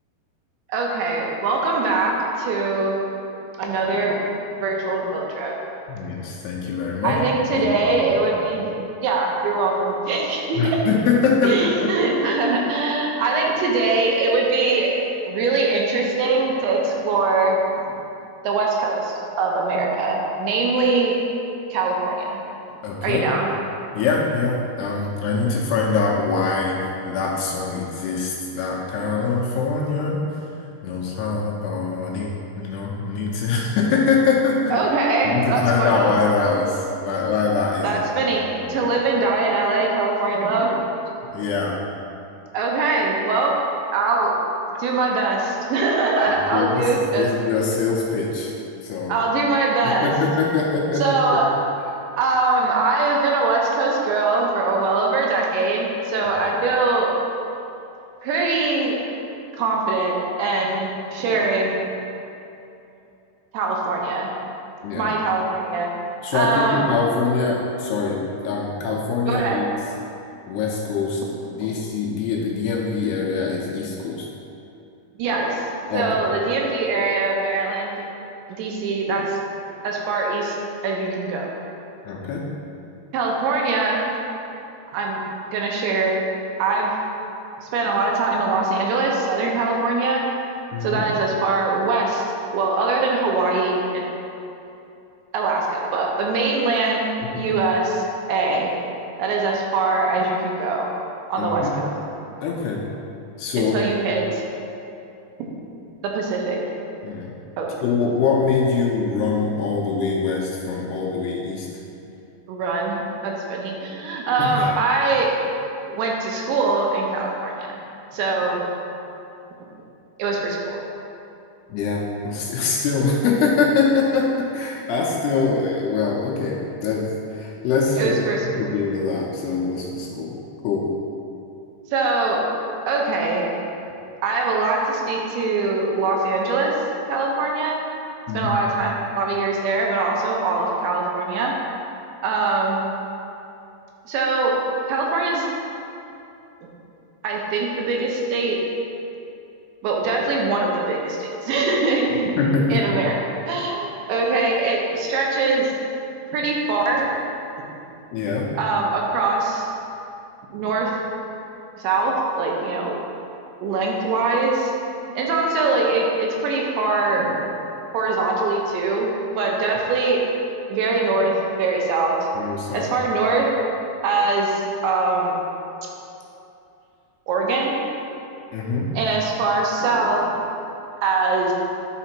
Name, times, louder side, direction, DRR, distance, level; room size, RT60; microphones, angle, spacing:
voice 1, 0.7-3.0 3.6-4.2 4.6-5.5 7.0-8.7 9.0-10.8 11.4-14.9 15.3-17.6 18.4-21.2 21.7-22.4 23.0-23.5 34.7-36.2 37.8-40.8 42.5-43.6 43.9-44.3 44.8-47.3 49.1-50.1 51.0-51.5 52.2-57.1 58.2-59.0 59.5-61.8 63.5-64.3 64.9-65.9 66.3-66.8 69.3-69.6 75.2-75.7 75.9-78.0 78.5-79.4 79.8-80.6 80.8-81.5 83.1-84.2 84.9-85.2 85.5-86.2 86.6-86.9 87.7-90.2 90.8-92.2 92.5-94.1 95.3-98.0 98.3-98.7 99.2-100.9 101.3-101.9 103.6-104.4 106.0-106.6 107.6-107.7 112.5-115.3 115.9-117.8 118.1-118.6 120.2-120.8 128.0-128.4 131.9-132.4 132.9-133.5 134.2-136.8 137.1-137.8 138.3-141.5 142.2-142.9 144.1-144.6 144.9-145.5 147.2-148.6 149.8-152.3 152.7-155.7 156.3-157.1 158.6-159.7 160.5-160.9 161.8-163.0 163.6-164.7 165.2-167.5 167.9-170.2 170.7-172.2 172.7-173.5 174.0-175.4 177.3-177.8 178.9-180.3 181.0-181.5, right 3 dB, 85° right, -1 dB, 3.2 m, -22 dB
voice 2, 5.9-8.1 10.6-11.9 22.8-23.2 23.9-30.2 30.8-34.8 35.2-38.3 38.7-38.9 41.2-41.8 46.3-46.9 47.2-48.5 48.8-49.1 49.8-51.4 64.8-65.1 66.2-69.8 70.5-71.2 71.5-74.3 75.9-76.1 82.0-82.4 90.7-91.0 97.3-97.4 101.4-101.7 102.4-102.9 103.4-103.8 107.0-107.3 107.8-111.7 114.4-114.8 121.7-128.2 128.6-130.4 130.6-130.9 138.3-138.5 152.4-153.0 158.1-158.5 172.4-172.9 178.5-178.9, left 4 dB, 80° left, -2 dB, 2.5 m, -23 dB
10.0 x 4.9 x 4.4 m, 2.7 s
omnidirectional pair, 5.1 m